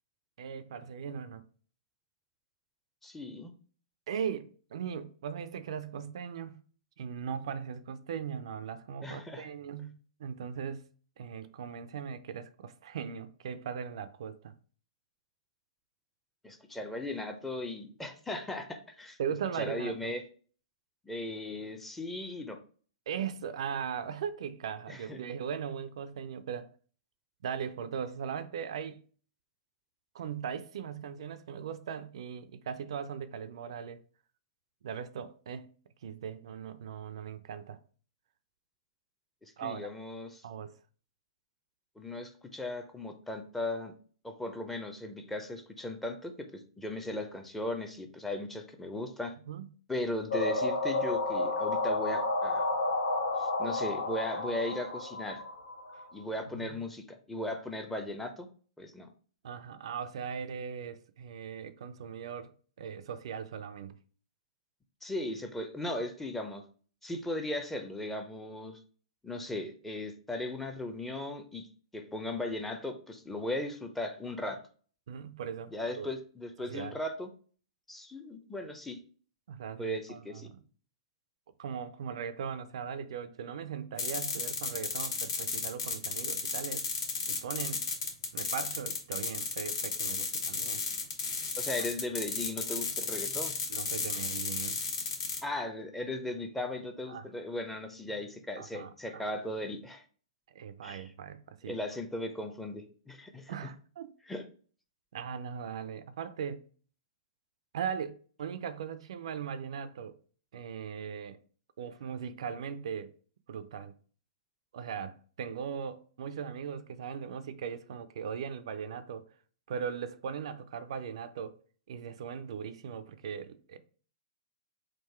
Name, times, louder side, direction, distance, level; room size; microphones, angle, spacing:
voice 1, 0.4-1.4 4.1-6.6 7.0-10.8 11.2-14.6 19.2-20.2 23.1-26.7 27.4-29.0 30.1-34.0 34.8-35.7 36.0-37.8 39.6-39.9 40.4-40.7 49.5-49.7 55.9-56.0 56.5-56.8 59.4-62.5 62.8-64.0 75.1-76.1 76.6-77.0 79.5-80.6 81.6-86.9 87.3-87.9 88.3-90.8 93.7-94.8 97.1-97.3 98.6-99.2 100.5-101.8 103.5-104.1 105.1-106.6 107.7-110.2 110.5-111.4 111.8-113.1 113.5-113.9 114.7-119.2 119.7-121.6 121.9-123.8, right 7 dB, 65° right, 0.4 m, -39 dB
voice 2, 3.0-3.5 9.0-9.5 16.4-19.2 19.6-20.2 21.0-22.6 24.9-25.2 39.4-40.4 42.0-43.9 44.2-49.3 49.9-52.7 53.4-55.4 56.1-58.5 58.8-59.1 65.0-66.6 67.0-68.8 69.2-71.7 71.9-74.6 75.7-77.3 77.9-79.0 79.8-80.5 91.6-93.5 95.4-100.0 100.8-101.1 101.7-103.6 104.3-104.4, left 1 dB, 5° left, 0.6 m, -37 dB
sound 1, 50.3-56.0, left 2 dB, 85° left, 0.9 m, -31 dB
sound 2, 84.0-95.4, left 5 dB, 55° left, 1.3 m, -34 dB
3.7 x 2.6 x 4.3 m
hypercardioid pair, 120°, 3 cm